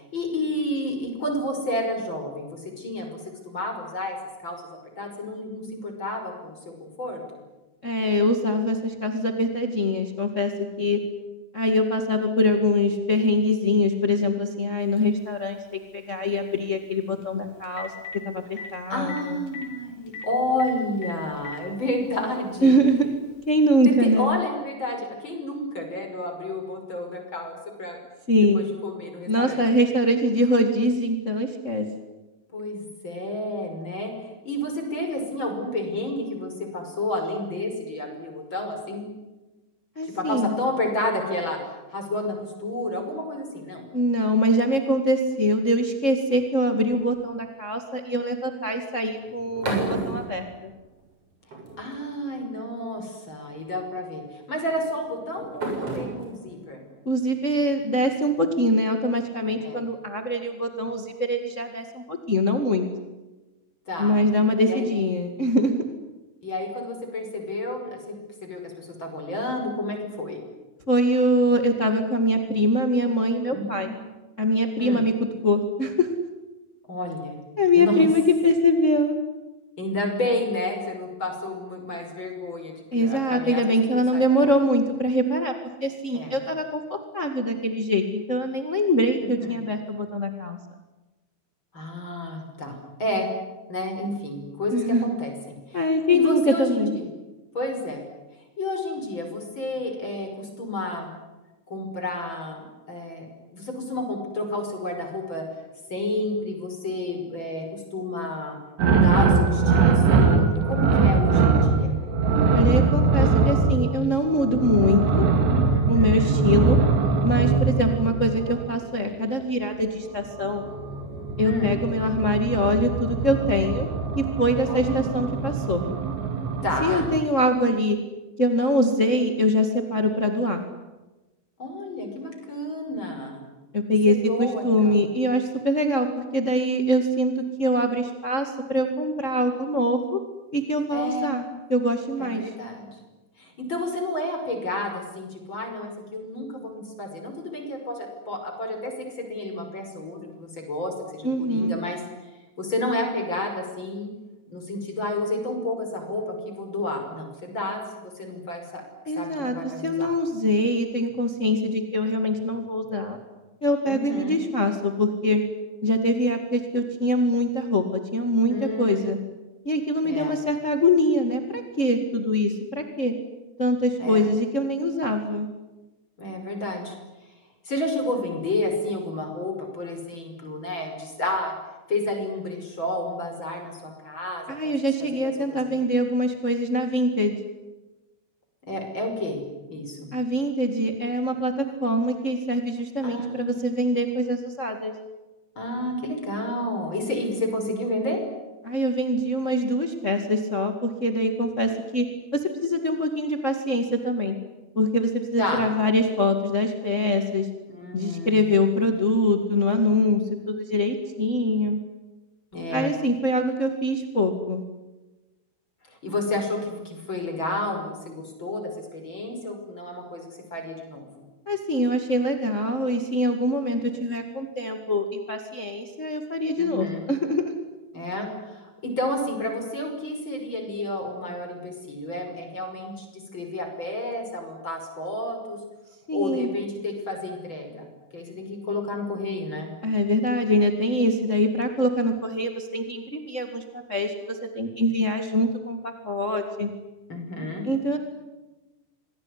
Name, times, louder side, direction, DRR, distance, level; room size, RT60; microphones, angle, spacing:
voice 1, 0.0-3.2 3.5-4.2 4.4-4.7 5.0-7.4 18.9-22.8 23.8-28.0 28.5-29.6 32.5-39.1 40.0-41.6 41.9-43.9 51.8-56.8 59.6-59.8 63.9-64.2 64.7-64.9 66.4-68.1 68.4-70.4 73.5-73.9 74.8-75.0 76.9-77.4 77.8-78.0 79.8-83.6 83.9-84.5 86.1-86.4 89.2-89.6 91.7-93.3 93.7-95.8 96.1-97.0 97.5-98.0 98.6-101.1 101.7-102.6 102.9-105.4 105.9-108.6 108.8-112.0 115.7-116.4 121.4-121.8 124.6-125.1 126.6-127.1 131.6-133.4 134.1-135.0 140.9-141.3 142.2-142.9 143.4-152.0 152.6-154.1 154.5-158.8 159.2-160.1 163.9-164.4 168.5-169.0 170.0-170.4 174.0-174.3 176.2-176.9 177.6-181.5 181.9-184.7 185.2-185.3 185.6-185.8 188.7-189.4 189.7-190.1 193.0-193.6 195.6-198.2 205.4-205.6 207.7-208.4 212.5-212.9 215.9-221.3 226.6-227.0 227.9-235.6 236.1-237.9 238.1-239.7 247.1-247.7, left 1 dB, 25° left, 4 dB, 6.1 m, -30 dB
voice 2, 7.8-10.5 10.8-11.0 11.5-17.9 18.2-19.4 22.6-23.1 23.5-24.3 28.3-28.6 29.3-31.8 39.9-40.5 43.9-50.7 57.0-62.9 64.0-65.8 70.9-73.9 74.4-75.1 75.4-76.1 77.6-79.2 82.9-85.5 85.8-90.6 94.7-95.1 95.7-97.0 112.5-115.2 115.9-116.8 117.2-120.6 121.4-123.9 124.1-125.8 126.8-128.0 128.4-130.6 133.7-140.2 140.5-141.4 141.7-142.4 151.2-151.7 159.1-163.2 163.6-165.4 165.8-169.2 169.6-173.1 173.6-175.5 184.5-187.4 190.1-194.9 198.6-202.0 202.3-204.3 204.7-207.5 207.9-210.2 210.5-211.8 212.7-214.6 221.5-227.4 236.1-236.5 239.8-243.6 243.9-246.7 247.6-248.0, left 1 dB, 55° left, 5 dB, 0.8 m, -23 dB
Telephone, 15.0-15.1 17.2-17.3 17.6-18.2 18.6-18.7 19.1-19.2 19.5-19.7 20.1-20.3 20.6-20.7 21.0-21.6 22.6-22.7 24.1-24.2, left 4 dB, 80° left, 6.1 m, -36 dB
sound 1, 46.8-47.3 49.2-51.1 51.5-52.2 53.2-53.5 54.7-58.0, right 2 dB, 30° right, 7.8 m, -33 dB
sound 2, 108.8-118.8 120.3-127.2, right 4 dB, 70° right, 4.7 m, -22 dB
26.5 x 20.5 x 9.7 m, 1.1 s
omnidirectional pair, 5.3 m